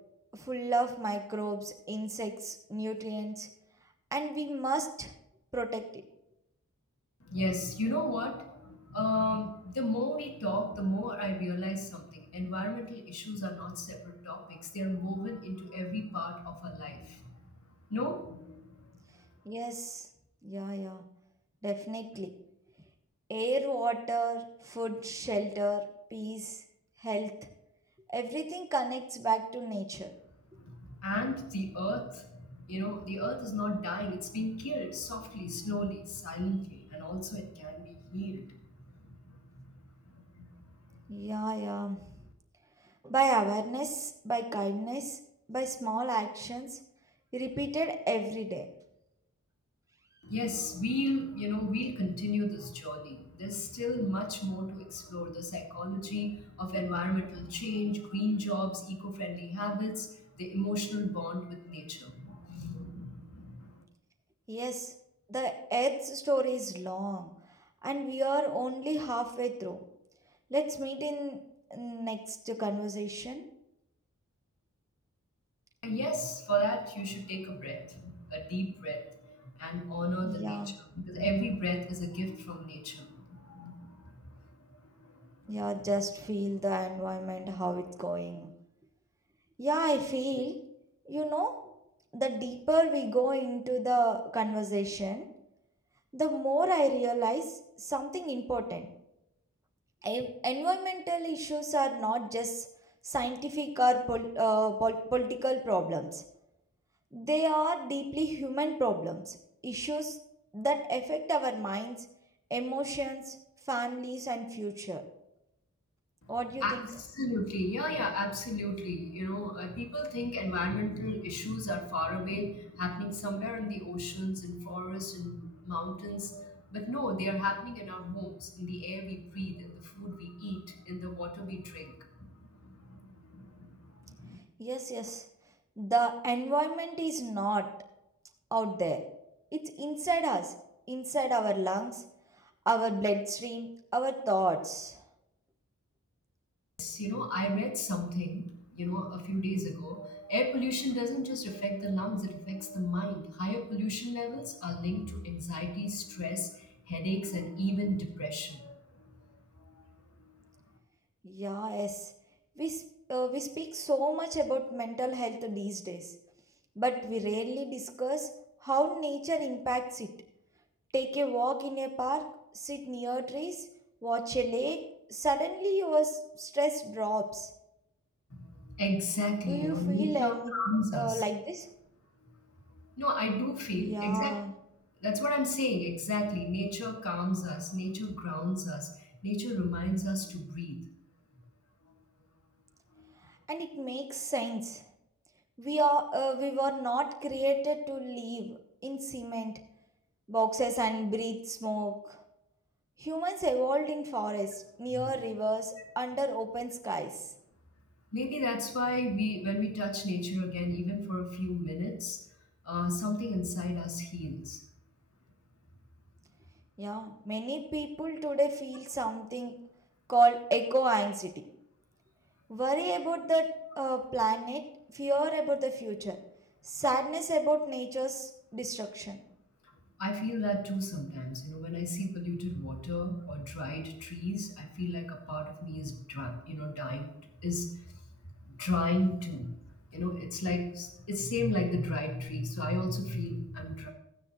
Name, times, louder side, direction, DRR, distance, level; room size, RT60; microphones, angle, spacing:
voice 1, 0.3-3.5 4.1-5.1 5.5-5.8 19.4-20.0 20.4-21.0 21.6-22.3 23.3-25.8 26.1-26.6 27.0-27.3 28.1-30.1 41.1-42.0 43.0-45.2 45.5-46.8 47.3-48.6 64.5-64.9 65.3-67.3 67.8-69.8 70.5-71.4 71.7-73.5 80.2-80.7 85.5-88.5 89.6-90.6 91.0-91.7 92.1-95.3 96.1-98.9 100.0-102.7 103.0-106.2 107.1-109.4 109.6-110.2 110.5-112.0 112.5-113.3 113.7-115.0 116.3-116.9 134.6-135.2 135.8-137.7 138.5-139.0 139.5-140.5 140.9-142.0 142.7-145.0 161.2-162.1 162.6-162.8 163.1-166.1 166.8-168.3 168.6-170.1 170.9-172.2 172.5-173.7 174.0-174.8 175.1-177.5 179.4-180.5 180.9-181.7 183.7-184.5 193.5-194.8 195.6-198.6 198.8-199.5 200.3-202.2 203.0-204.5 204.8-207.1 216.8-219.5 220.1-221.3 222.5-223.5 223.8-224.6 224.9-226.2 226.7-229.2, right 2 dB, 15° right, 5 dB, 1.2 m, -31 dB
voice 2, 7.2-17.3 17.9-18.9 30.6-38.4 39.0-39.7 40.1-40.5 40.9-41.0 50.2-60.1 60.3-63.8 75.8-84.3 85.4-85.6 116.6-132.3 132.6-133.8 134.1-134.4 146.8-148.4 148.7-159.1 160.2-160.3 178.3-181.2 183.0-184.3 185.0-190.8 193.0-193.1 204.9-205.2 208.1-212.2 212.6-214.6 230.0-237.1 237.4-237.7 238.4-239.5 239.9-243.9, left 1 dB, 80° left, 4 dB, 2.2 m, -34 dB
15.0 x 9.5 x 3.1 m, 0.85 s
head